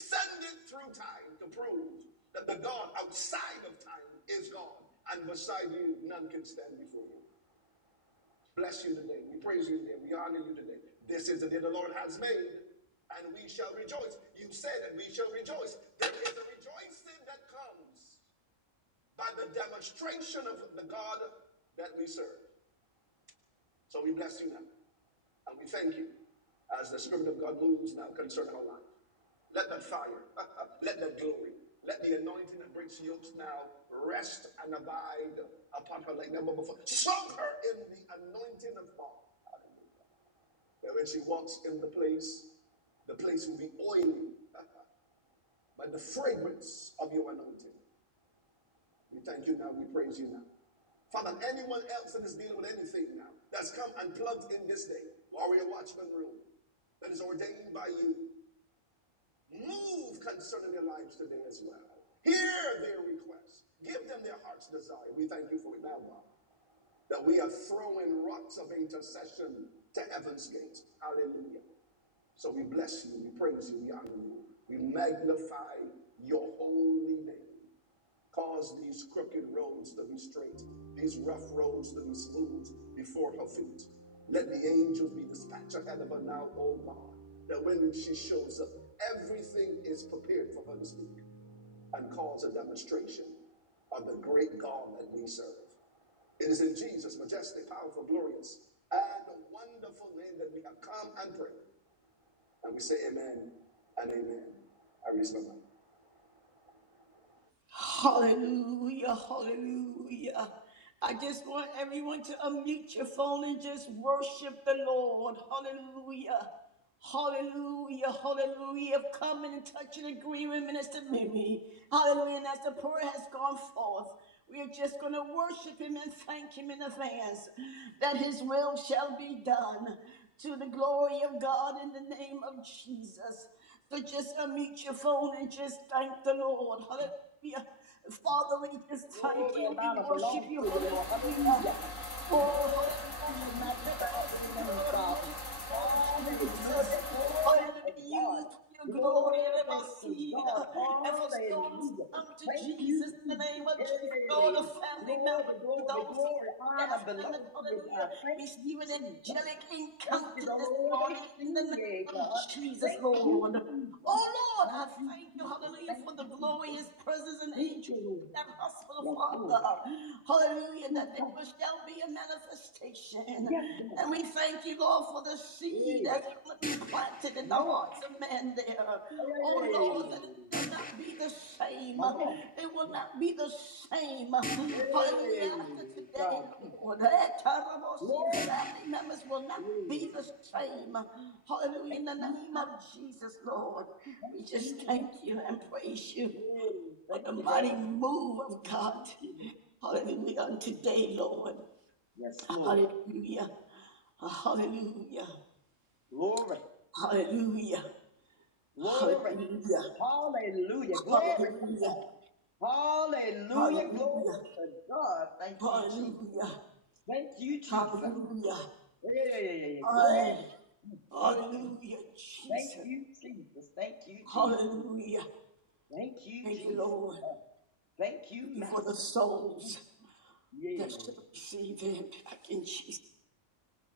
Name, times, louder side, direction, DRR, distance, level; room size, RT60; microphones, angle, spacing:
voice 1, 0.0-2.0 2.3-7.2 8.6-12.6 13.1-18.1 19.2-21.3 21.8-22.4 23.9-24.6 25.5-26.1 26.7-28.8 29.5-31.6 31.8-39.1 39.5-39.8 40.8-42.4 43.1-44.8 45.8-47.8 49.1-50.4 51.1-56.4 57.0-58.3 59.5-66.2 67.1-69.6 69.9-70.7 71.0-71.6 72.4-74.4 74.7-75.9 76.2-77.7 78.3-80.6 81.0-83.7 84.3-87.1 87.5-88.7 89.0-91.1 91.9-93.4 93.9-95.7 96.4-98.6 98.9-101.6 102.6-103.5 104.0-104.6 105.0-105.6 107.1-107.2, right 1 dB, 25° right, 4 dB, 3.4 m, -36 dB
sound 1, 80.5-92.3, right 2 dB, 25° left, 6.6 m, -51 dB
voice 2, 107.7-116.5 117.0-121.6 121.9-124.1 124.5-137.1 137.4-137.6 138.0-141.7 142.3-143.5 143.9-144.3 144.7-145.2 145.7-145.9 146.2-147.0 147.4-147.7 148.0-148.4 148.8-151.8 152.1-153.8 154.3-155.4 155.9-156.0 156.8-157.4 157.6-158.1 158.4-159.0 159.2-160.3 160.6-161.8 162.1-163.6 164.1-167.8 168.3-176.2 176.5-177.9 178.2-180.3 180.5-185.6 186.1-186.4 186.7-188.0 188.5-189.6 189.9-196.3 197.2-199.5 199.8-201.6 202.5-202.9 203.1-203.9 204.2-205.4 206.9-207.9 208.8-209.9 211.1-211.9 213.5-214.4 215.6-216.6 217.7-218.7 219.8-220.4 221.1-222.5 224.3-225.3 226.4-227.2 228.6-230.1 230.8-231.0 231.3-233.0, right 3 dB, 70° right, 7 dB, 2.5 m, -34 dB
voice 3, 139.1-141.7 142.3-142.9 143.3-143.7 144.0-145.2 145.7-147.5 148.1-148.5 148.9-152.0 152.5-153.4 153.8-154.6 155.0-159.4 160.0-162.5 162.8-164.2 164.6-166.0 166.4-166.7 167.5-168.3 169.0-169.6 170.9-171.3 173.4-174.0 175.7-176.1 177.4-177.8 179.2-180.5 182.0-182.3 182.9-183.0 184.7-186.7 188.0-188.5 189.6-190.2 191.9-192.4 194.2-194.9 196.3-197.8 199.2-199.5 202.2-202.8 206.1-206.6 208.8-209.4 210.0-211.5 211.8-212.1 212.6-216.2 217.1-218.1 219.0-220.4 220.8-221.3 222.5-224.5 225.9-226.8 227.2-227.4 228.0-228.8 229.6-229.7 230.5-231.1, left 3 dB, 50° left, 7 dB, 2.2 m, -35 dB
sound 2, 140.6-147.5, left 1 dB, 80° left, 5.6 m, -41 dB
sound 3, 176.6-178.6 180.5-182.5 184.4-186.6 188.3-190.4, left 1 dB, 5° left, 2.0 m, -44 dB
25.5 x 25.0 x 5.9 m, 0.74 s
omnidirectional pair, 1.3 m